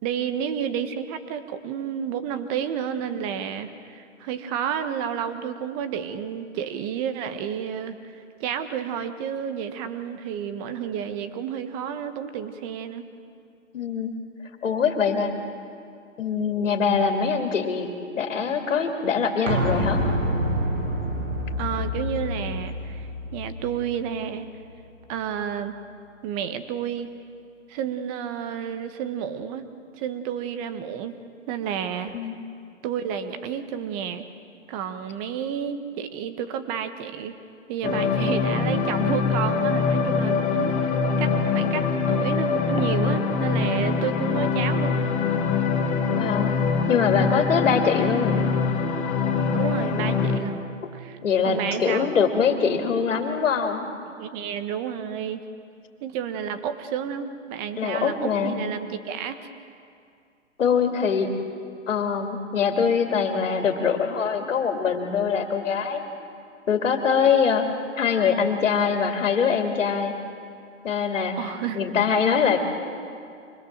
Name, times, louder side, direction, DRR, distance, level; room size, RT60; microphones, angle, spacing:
voice 1, 0.0-13.0 21.6-24.5 25.1-25.7 26.2-27.1 27.7-29.7 30.0-31.2 31.5-32.1 32.8-34.3 34.7-37.4 37.7-45.1 49.5-50.6 50.9-51.2 51.4-52.1 54.2-55.4 56.0-59.4 71.4-71.8, right 8 dB, 30° right, 9 dB, 1.5 m, -31 dB
voice 2, 13.7-14.2 14.6-15.3 16.2-17.9 18.2-20.0 32.1-32.4 46.1-46.5 46.9-48.4 50.8-50.9 51.2-53.9 57.8-58.6 60.6-61.3 61.9-66.0 66.7-67.6 68.0-70.1 70.8-71.3 71.7-72.6, left 6 dB, 70° left, 3 dB, 2.8 m, -23 dB
sound 1, 19.5-25.1 25.4-25.5, equal, 85° right, 5.5 m, -28 dB
sound 2, 37.8-50.4, left 5 dB, 20° left, 2.4 m, -24 dB
25.0 x 21.0 x 7.5 m, 2.4 s
hypercardioid pair, 140°, 38 cm